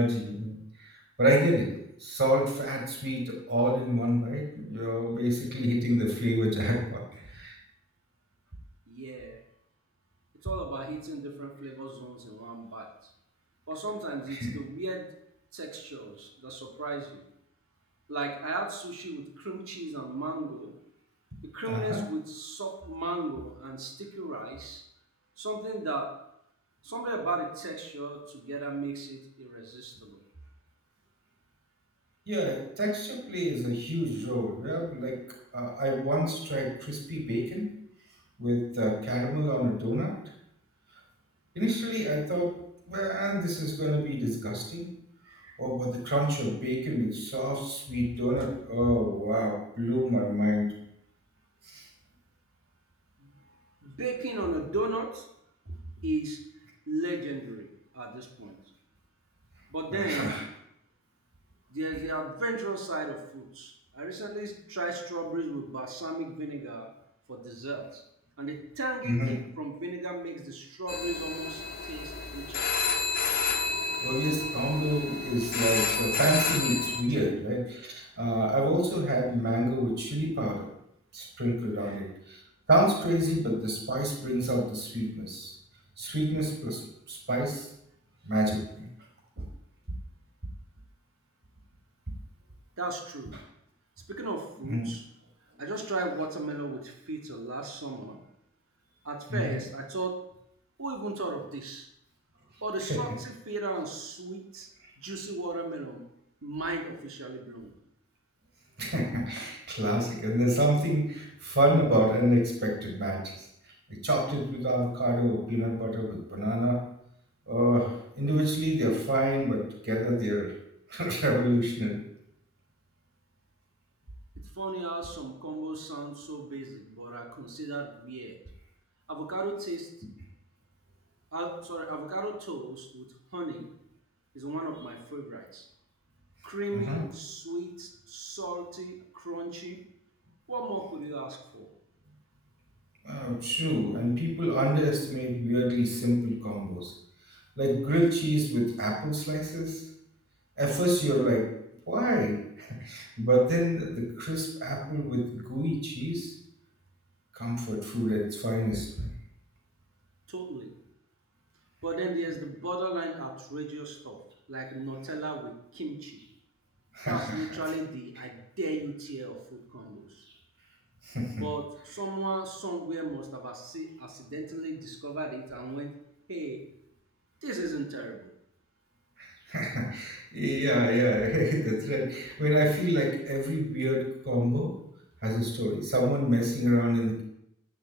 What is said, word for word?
But I get it. Salt, fat, sweet, all in one bite. You're basically hitting the flavor jackpot. Yeah, it's all about hitting different flavor zones in one bite. But sometimes it's the weird textures that surprise you. Like I had sushi with cream cheese and mango. The creaminess Uh-huh. with soft mango and sticky rice, something that something about the texture together makes it irresistible. Yeah, texture plays a huge role. Yeah, like uh, I once tried crispy bacon with uh, caramel on a donut. Initially, I thought, well, this is going to be disgusting. Oh, but the crunch of bacon with soft, sweet donut, oh wow, blew my mind. Baking on a donut is legendary at this point. But then there's the adventurous side of fruits. I recently tried strawberries with balsamic vinegar for dessert, and the tangy kick from vinegar makes the strawberries almost taste richer. Oh yes, combo is like the fancy meets weird, right? Uh, I've also had mango with chili powder sprinkled on it. Sounds crazy, but the spice brings out the sweetness. Sweetness plus spice, magic. That's true. Speaking of fruits, I just tried watermelon with feta last summer. At first, I thought, who even thought of this? But the salty feta and sweet, juicy watermelon, mind officially blown. Classic. And there's something fun about unexpected matches. Like chocolate with avocado or peanut butter with banana. Uh, individually, they're fine, but together they're revolutionary. It's funny how some combos sound so basic but are considered weird. Avocado taste, uh, sorry, avocado toast with honey is one of my favorites. Creamy, sweet, salty, crunchy. What more could you ask for? Uh, true, and people underestimate weirdly simple combos. Like grilled cheese with apple slices. At first, you're like, why? But then the crisp apple with gooey cheese, comfort food at its finest. Totally. But then there's the borderline outrageous stuff, like Nutella with kimchi. That's literally the I dare you tier of food combos. But someone somewhere must have acci- accidentally discovered it and went, hey, this isn't terrible. Yeah, yeah, that's right. When I feel like every weird combo has a story. Someone messing around in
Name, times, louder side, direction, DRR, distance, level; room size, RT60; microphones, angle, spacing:
voice 1, 0.0-1.7 2.0-7.5 14.3-14.5 21.7-22.0 32.3-35.2 35.5-37.7 38.4-40.1 41.5-42.5 42.9-44.9 45.6-50.7 51.7-51.8 59.9-60.4 69.0-69.3 74.0-80.7 81.1-82.4 82.7-85.5 86.0-86.8 87.1-87.7 88.2-88.9 94.7-94.9 99.3-99.6 102.9-103.0 108.8-113.3 113.9-116.8 117.5-120.5 120.9-122.0 136.7-137.0 143.0-146.9 147.3-149.8 150.6-151.5 151.9-156.3 157.3-159.1 166.9-167.4 171.0-171.4 179.2-184.7 185.2-187.2, equal, 50° right, 0 dB, 5.2 m, -28 dB
voice 2, 8.9-9.4 10.4-13.1 13.7-15.1 15.5-17.2 18.1-20.7 21.5-24.8 25.4-26.1 26.8-30.2 45.3-45.5 53.2-55.3 55.7-55.8 56.0-56.4 56.9-58.6 59.7-60.4 61.7-66.9 67.3-68.0 68.4-72.6 81.8-82.1 92.8-93.3 94.1-95.1 95.6-98.2 99.0-100.2 100.8-101.9 102.6-104.7 105.0-106.0 106.4-107.7 124.5-128.4 129.1-129.9 131.3-133.1 133.3-133.7 134.3-135.7 136.4-139.8 140.5-141.7 160.3-160.7 161.8-164.2 164.5-166.2 167.1-170.2 171.3-175.9 176.3-176.6 177.4-178.3, right 2 dB, 75° right, 3 dB, 2.4 m, -36 dB
sound 1, 70.9-77.0, left 4 dB, 45° left, 1.7 m, -30 dB
12.5 x 6.6 x 9.7 m, 0.75 s
head